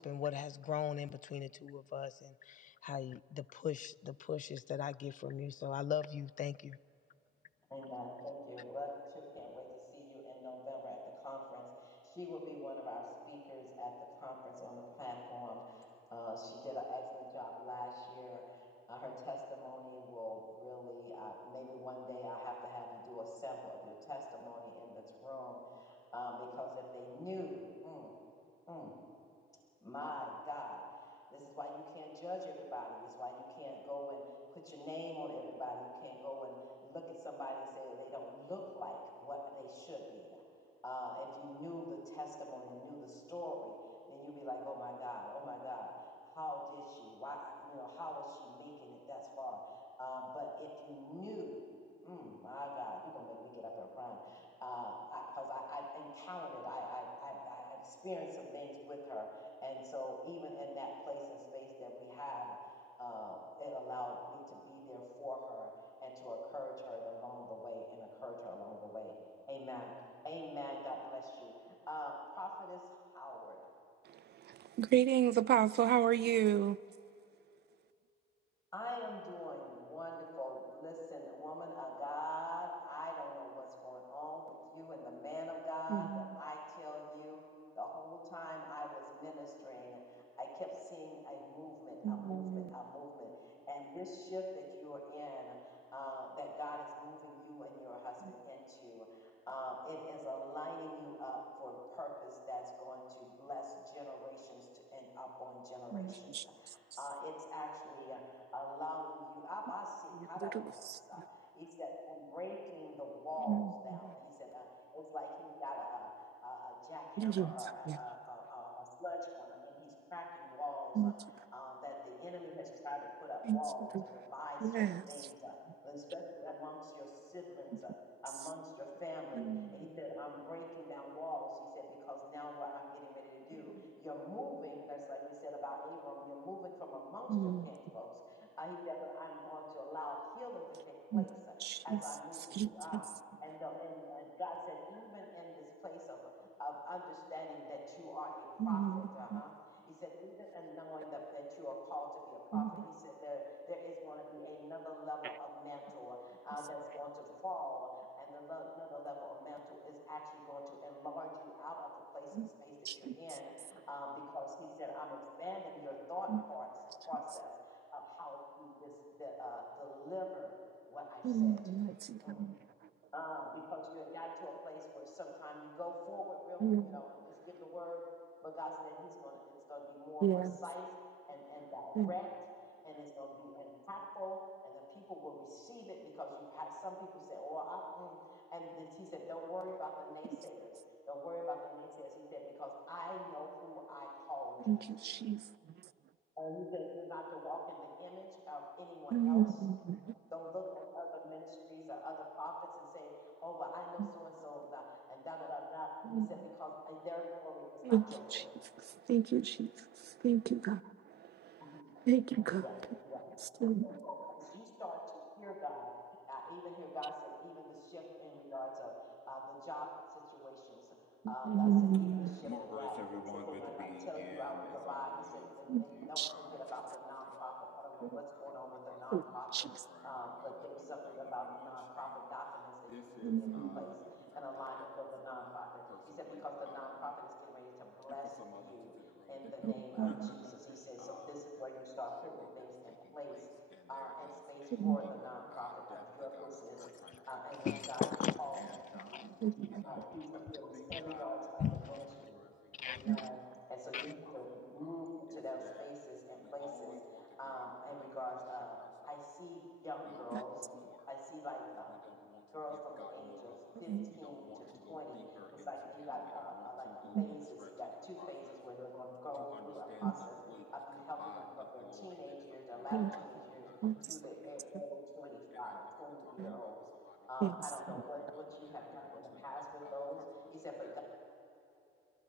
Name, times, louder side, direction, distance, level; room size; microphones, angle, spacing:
voice 1, 0.0-6.8 247.6-248.4 250.9-251.0 251.6-251.9 252.8-253.3 253.9-254.1, left 10 dB, 40° left, 0.4 m, -39 dB
voice 2, 7.7-13.9 14.2-28.1 28.7-28.9 29.8-34.2 34.5-40.4 40.8-43.7 44.1-51.5 52.0-62.6 63.0-65.7 66.0-69.1 69.5-69.9 70.2-72.8 73.1-73.6 78.7-87.4 87.8-108.2 108.5-111.2 111.5-114.7 114.9-116.1 116.4-121.1 121.5-125.5 125.8-127.9 128.2-141.3 141.8-143.1 143.4-146.2 146.6-157.9 158.2-166.7 167.1-168.9 169.2-170.5 170.9-171.6 172.2-172.4 173.1-178.0 178.4-180.9 181.3-182.3 182.8-190.8 191.1-194.8 195.0-195.1 196.4-199.5 200.3-208.4 211.7-211.9 212.6-212.7 213.1-213.2 213.8-215.9 216.3-220.9 221.3-221.7 222.0-222.9 223.5-229.7 230.0-233.2 233.5-233.9 234.4-235.8 236.2-238.9 239.3-243.4 243.9-246.8 247.3-248.0 248.4-248.8 249.1-249.2 249.8-252.4 252.9-253.4 253.7-256.9 257.4-258.8 259.0-260.5 261.1-261.9 262.5-263.5 263.8-264.5 264.9-265.2 265.7-266.9 267.2-270.4 270.7-271.4 271.7-273.7 274.1-276.8 277.3-280.2 280.6-281.0, left 1 dB, 15° left, 5.5 m, -46 dB
voice 3, 74.0-76.8 85.9-86.3 92.0-92.7 105.9-106.4 110.4-111.0 113.5-114.0 117.2-117.5 117.9-118.0 121.0-121.1 123.4-123.6 123.9-124.0 124.6-125.3 129.3-129.9 137.3-137.7 141.1-141.3 141.6-142.0 142.5-143.0 148.6-149.4 152.5-152.7 162.3-162.5 162.8-163.2 166.3-166.4 171.2-172.6 176.6-177.0 180.2-180.5 182.0-182.1 194.7-195.5 199.1-200.1 204.0-204.1 206.0-206.3 207.8-208.0 208.3-208.5 208.8-211.6 212.1-212.6 213.4-213.9 221.2-222.4 225.7-226.3 228.0-228.1 229.1-229.2 229.5-229.7 233.2-233.8 239.6-240.3 244.7-245.0 249.4-249.8 253.1-253.3 260.3-260.4 263.9-264.1 267.1-267.3 270.0-270.1 272.9-273.1 273.8-274.2 276.4-276.6 277.4-277.6, right 11 dB, 55° right, 0.5 m, -34 dB
voice 4, 222.4-228.5 228.9-232.3 232.9-235.1 235.9-237.1 238.1-240.5 241.0-242.0 242.2-247.9 248.5-250.5 250.7-252.0 252.3-253.7 254.2-255.9 256.4-258.4 258.8-259.2 260.0-261.1 261.7-262.5 262.7-268.6 269.3-270.7 270.9-272.5 272.7-274.0 274.6-274.7 275.5-277.3 277.5-277.7 278.2-280.3 280.8-280.9, left 5 dB, 65° left, 2.1 m, -55 dB
27.5 x 26.0 x 3.7 m
cardioid pair, 90°, 20 cm